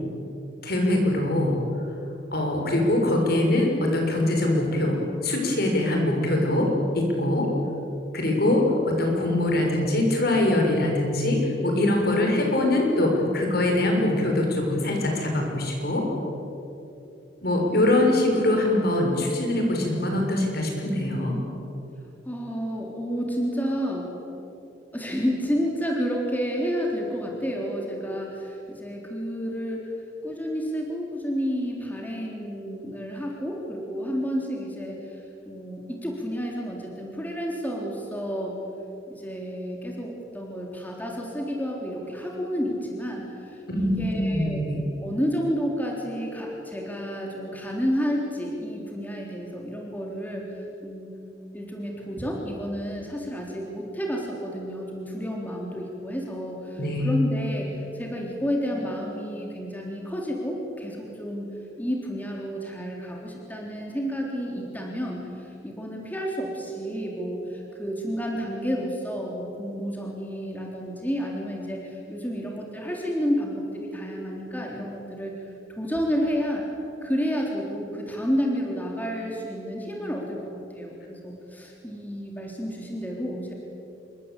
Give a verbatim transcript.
계획으로 어 그리고 거기에는 어떤 경제적 목표, 수치에 대한 목표도 있고 그리고 어떤 공모라든지 트라이얼이라든지 뭐 이런 거를 해 보는 또 그거에 대한 목표도 쪼금 살짝 잡아 보시고 뭐 요런 식으로 한번 추진을 해 보시는 건 어떠실까 싶은데요. 아 어 진짜 아 진 진짜 그렇게 해야 될 것 같아요. 제가 이제 글을 꾸준히 쓰고 꾸준히 발행을 하고 그리고 한 번씩 이제 뭐 이쪽 분야에서는 어쨌든 프리랜서로서 이제 계속 어떤 걸 받아서 쓰기도 하고 이렇게 하고는 있지만 이게 음. 어느 정도까지 가 제가 좀 가능할지 이 분야에 대해서 이런 거를 좀 일종의 도전? 이거는 사실 아직 못 해 봤었거든요. 좀 두려운 마음도 있고 해서. 네. 그런데 제가 이거에 대한 마음이 굉장히 커지고 계속 좀 이 분야로 잘 가고 싶다는 생각이 있다면 이거는 피할 수 없이 뭐 그 중간 단계로서 뭐 공모전이라든지 아니면 이제 요즘 이런 것들 할 수 있는 방법들이 다양하니까 이런 것들을 도전을 해야 그래야 저도 그다음 단계로 나갈 수 있는 힘을 얻을 것 같아요. 그래서 이 말씀 주신 대로 제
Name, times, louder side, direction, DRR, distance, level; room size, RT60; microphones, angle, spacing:
voice 1, 0.6-1.6 2.3-5.0 5.2-6.7 6.9-7.5 8.1-8.7 9.0-16.0 17.4-21.3 43.7-44.8 56.8-57.1, left 1 dB, 55° left, 1 dB, 6.2 m, -23 dB
voice 2, 22.3-24.1 24.9-29.8 30.2-35.2 35.5-38.6 39.1-44.6 45.0-51.1 51.5-61.5 61.8-75.3 75.8-76.6 77.0-83.5, equal, 10° left, -1 dB, 3.7 m, -30 dB
28.0 x 24.0 x 8.5 m, 2.8 s
head